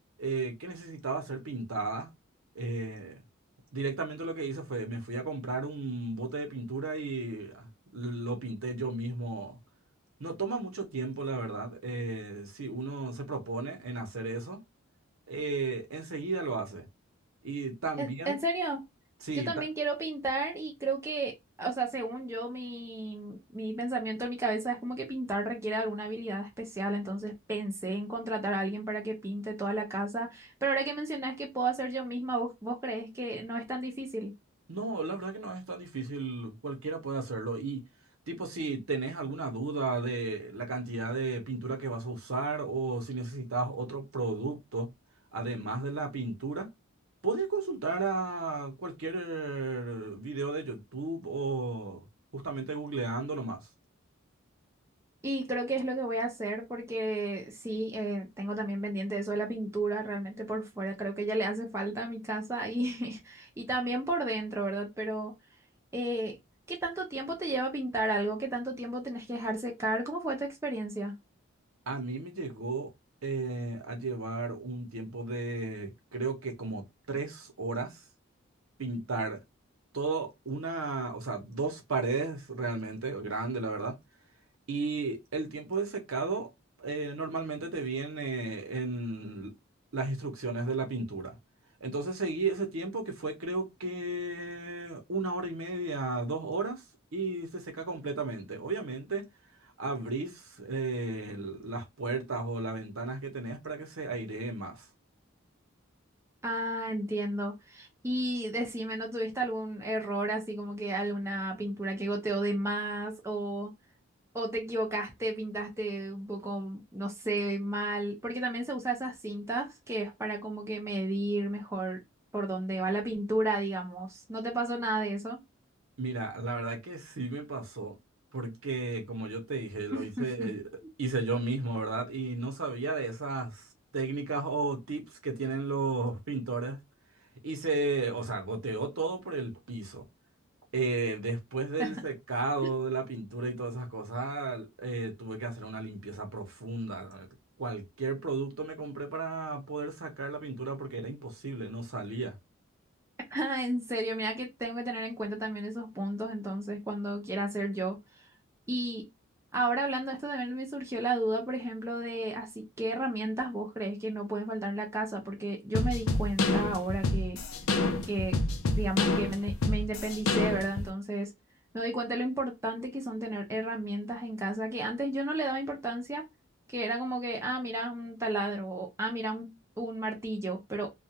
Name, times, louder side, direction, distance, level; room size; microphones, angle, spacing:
voice 1, 0.2-2.1 2.5-3.2 3.7-9.6 10.2-14.6 15.3-16.9 17.4-18.4 19.2-19.5 34.7-37.8 38.3-44.9 45.3-46.7 47.2-52.1 52.3-53.6 71.9-72.9 73.2-78.0 78.8-79.4 79.9-84.0 84.7-86.5 86.8-89.5 89.9-91.4 91.8-96.8 97.1-99.3 99.8-104.8 126.0-128.0 128.3-130.6 131.0-133.6 133.9-136.8 137.4-140.0 140.7-147.3 147.6-152.3, right 3 dB, 80° right, 0.8 m, -34 dB
voice 2, 18.0-18.8 19.4-34.3 55.2-65.3 65.9-66.4 66.7-71.2 106.4-113.7 114.3-122.0 122.3-125.4 129.9-130.5 141.8-141.9 153.3-158.2 158.7-159.1 159.5-167.4 168.0-168.4 168.7-171.3 171.7-176.3 176.7-180.9, right 2 dB, 15° right, 0.5 m, -33 dB
sound 1, 165.7-170.9, left 2 dB, 80° left, 0.4 m, -28 dB
2.3 x 2.2 x 2.8 m
head